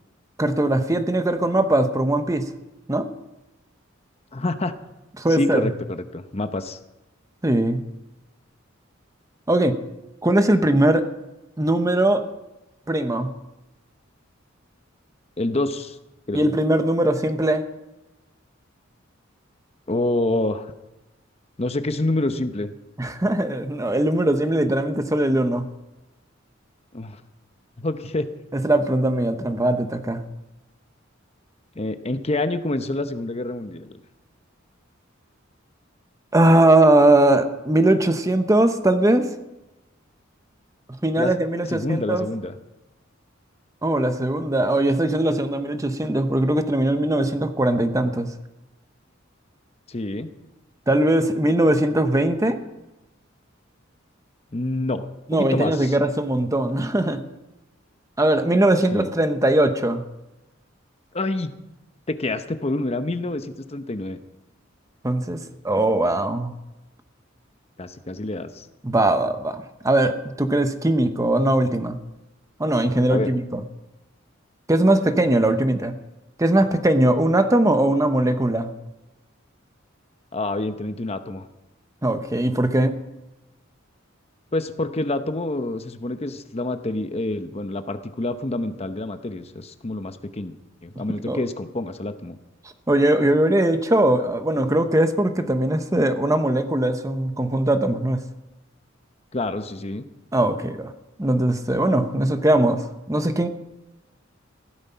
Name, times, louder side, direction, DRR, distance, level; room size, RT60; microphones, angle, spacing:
voice 1, 0.4-2.5 2.9-3.1 5.2-5.7 7.4-7.8 9.5-9.7 10.2-11.1 11.6-12.2 12.9-13.3 16.3-17.6 23.0-25.6 28.5-30.2 36.3-39.3 41.0-42.3 43.8-48.3 50.9-52.6 55.3-57.2 58.2-60.0 65.0-66.5 68.8-72.0 72.6-73.6 74.7-75.9 76.4-78.7 82.0-83.0 91.3-91.4 92.9-98.2 100.3-100.9 101.2-103.5, right 1 dB, 15° right, 8 dB, 0.9 m, -20 dB
voice 2, 4.3-4.7 5.3-6.8 15.4-16.0 16.3-16.5 19.9-20.7 21.6-22.7 26.9-27.2 27.8-28.3 31.8-33.9 41.2-41.3 41.7-42.5 49.9-50.3 54.5-56.0 58.9-59.1 61.1-61.5 62.1-64.2 67.8-68.7 73.1-73.3 80.3-81.4 84.5-90.6 90.8-92.4 99.3-100.1, left 2 dB, 30° left, 9 dB, 0.8 m, -27 dB
15.5 x 12.5 x 5.7 m, 0.97 s
head